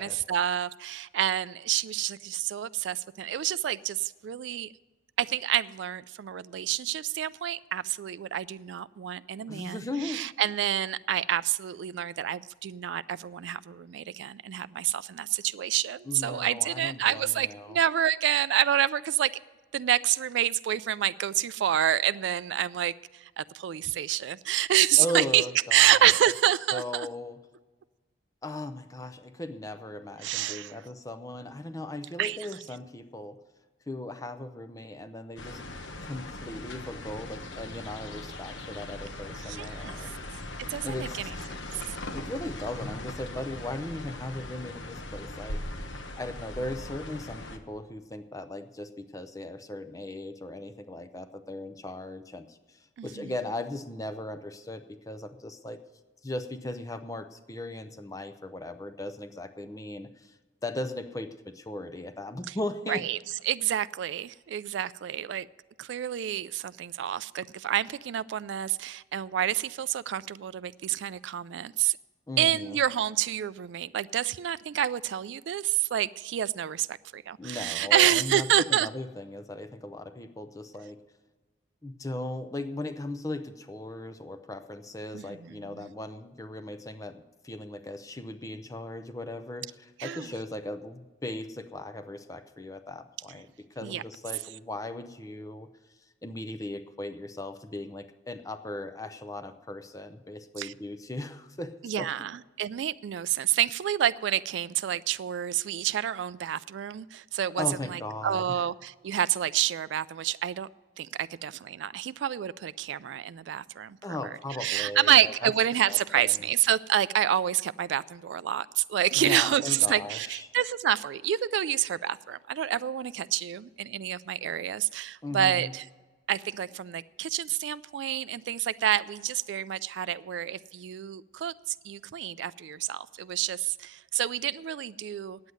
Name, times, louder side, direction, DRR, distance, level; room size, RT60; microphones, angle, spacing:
voice 1, 0.0-4.7 5.2-19.3 19.7-22.9 23.4-25.4 25.7-27.1 30.2-30.7 32.2-32.4 39.5-40.1 40.7-41.1 41.7-42.0 53.0-53.3 62.9-63.2 63.5-65.5 65.8-72.0 72.4-78.9 85.1-85.9 90.0-90.3 93.8-94.0 100.6-100.7 101.8-110.7 111.0-114.2 114.6-125.8 126.3-131.5 131.8-135.4, right 11 dB, 70° right, 18 dB, 0.3 m, -28 dB
voice 2, 9.5-10.3 16.1-17.8 25.0-26.0 26.7-27.4 28.4-33.4 33.9-40.1 40.8-41.3 42.1-55.8 56.2-60.4 60.6-63.1 72.3-72.8 77.4-81.0 81.8-95.7 96.2-102.3 107.6-108.6 114.0-115.5 115.9-116.5 119.2-120.5 125.2-125.7, left 1 dB, 15° left, 10 dB, 0.6 m, -38 dB
sound 1, 35.4-47.6, left 1 dB, 75° left, 1.1 m, -39 dB
9.5 x 8.1 x 9.2 m, 1.3 s
head